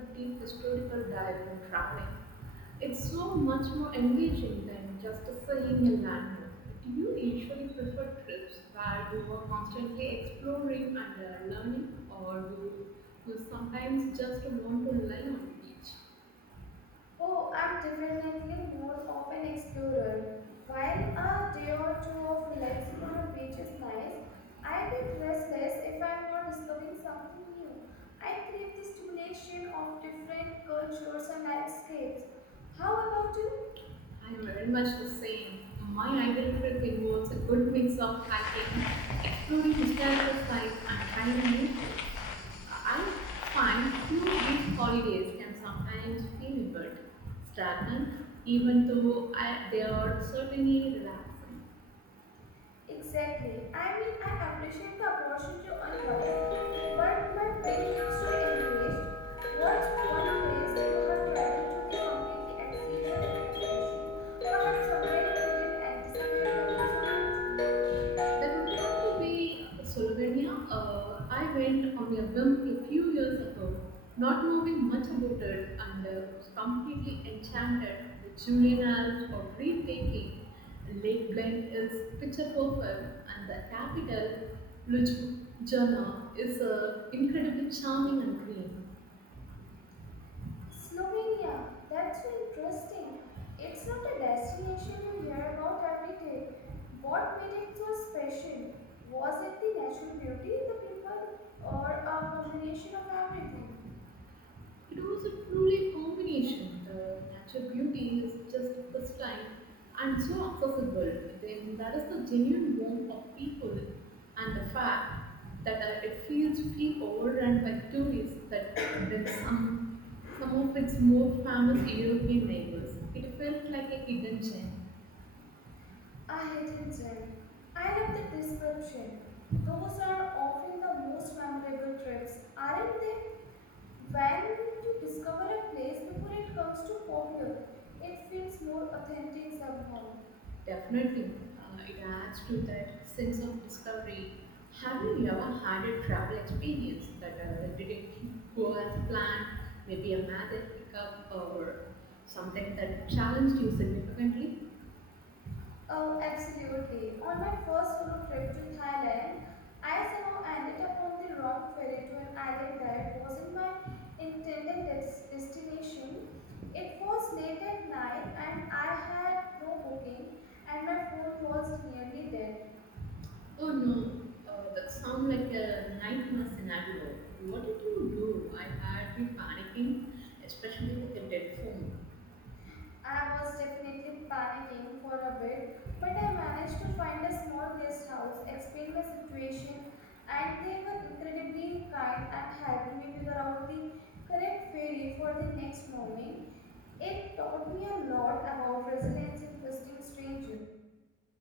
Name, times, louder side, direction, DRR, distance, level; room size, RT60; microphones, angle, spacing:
voice 1, 0.0-2.0 2.8-6.3 6.8-8.4 8.8-11.8 12.1-12.8 13.3-15.4 22.7-22.8 34.2-34.9 35.2-35.4 35.8-38.8 39.2-41.9 42.7-43.1 43.5-46.9 47.6-48.1 48.5-51.2 58.9-59.0 68.4-69.6 70.0-73.8 74.2-76.2 76.6-78.0 78.4-80.2 80.8-81.9 82.2-83.1 83.4-84.3 84.9-85.3 85.7-88.7 104.9-107.2 107.5-108.7 108.9-109.5 109.9-111.2 111.4-113.0 113.4-113.8 114.4-115.0 115.7-116.0 116.3-118.2 118.5-118.6 119.0-119.8 120.4-122.9 123.4-124.7 140.7-141.3 142.0-142.8 143.2-143.5 143.9-144.2 144.8-148.3 148.6-149.4 149.9-150.6 150.9-151.7 152.4-154.5 173.6-174.0 174.5-177.1 177.4-179.9 180.6-181.9 186.2-186.3 199.0-199.1, right 2 dB, 30° right, 2 dB, 0.6 m, -32 dB
voice 2, 17.2-20.2 20.7-24.1 24.6-32.1 32.7-33.5 46.2-46.4 52.9-58.9 59.5-67.2 90.9-93.2 93.6-96.4 96.9-98.7 99.0-101.3 101.6-103.8 118.8-119.5 120.2-120.5 125.4-125.5 126.3-129.1 129.7-132.2 132.6-133.2 134.0-137.6 138.0-140.2 155.9-163.8 164.2-165.0 165.3-166.2 166.7-172.5 182.6-193.8 194.3-196.4 197.0-200.6, left 3 dB, 45° left, 0 dB, 0.7 m, -36 dB
sound 1, 38.2-45.0, left 4 dB, 80° left, 0.5 m, -38 dB
sound 2, 55.7-69.2, left 3 dB, 15° left, 0.6 m, -32 dB
2.8 x 2.5 x 3.6 m, 1.1 s
cardioid pair, 90°, 30 cm